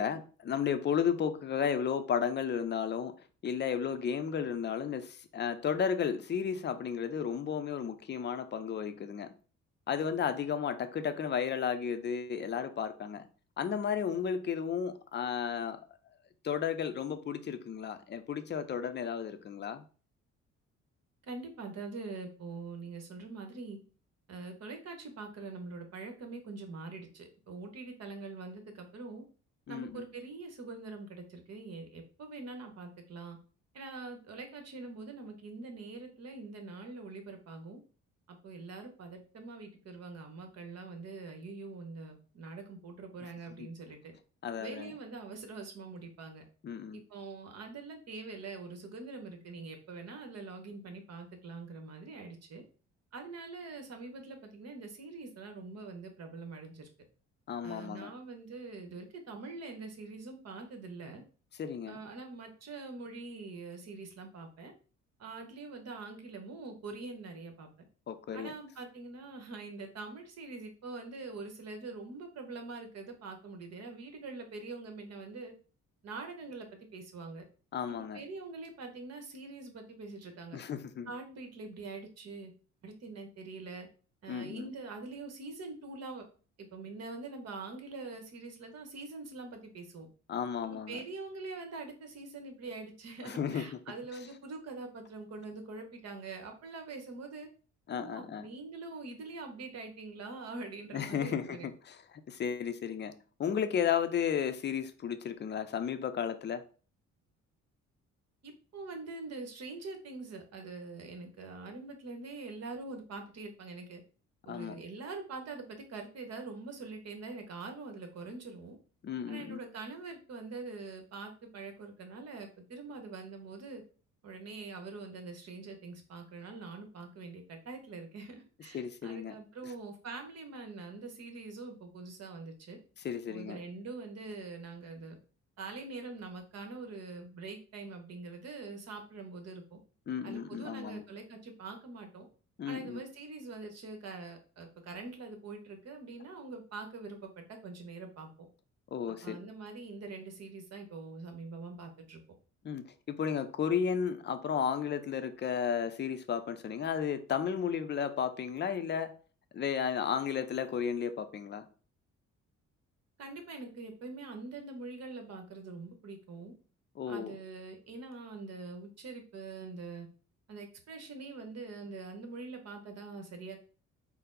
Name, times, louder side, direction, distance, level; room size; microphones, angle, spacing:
voice 1, 0.0-3.1 3.4-9.3 9.9-13.3 13.6-15.8 16.4-19.8 29.7-30.0 43.6-43.7 44.4-44.9 46.6-47.0 57.5-58.1 61.6-62.0 68.1-68.5 77.7-78.2 80.5-81.1 84.3-84.7 90.3-91.0 93.2-93.7 97.9-98.5 100.9-102.0 102.3-103.1 103.4-106.6 114.5-114.8 119.0-119.6 128.7-129.3 133.0-133.6 140.1-141.0 142.6-143.0 148.9-149.4 152.6-159.1 159.5-161.7 167.0-167.3, left 7 dB, 35° left, 0.5 m, -33 dB
voice 2, 21.2-23.8 24.3-29.2 29.7-33.4 33.7-37.8 38.3-44.1 44.6-46.4 46.9-52.6 53.1-56.9 57.6-61.2 61.9-64.7 65.2-67.7 68.3-75.5 76.0-77.4 77.9-80.6 81.1-82.5 82.8-83.9 84.2-86.2 86.7-90.1 90.6-97.5 97.9-101.7 108.4-114.0 114.4-118.8 119.3-123.8 124.2-132.8 133.3-135.2 135.6-139.8 140.2-142.3 142.7-148.3 149.2-152.2 163.2-166.5 167.1-170.1 170.5-173.6, right 3 dB, 55° right, 1.1 m, -44 dB
4.2 x 2.0 x 3.9 m
cardioid pair, 90°, 30 cm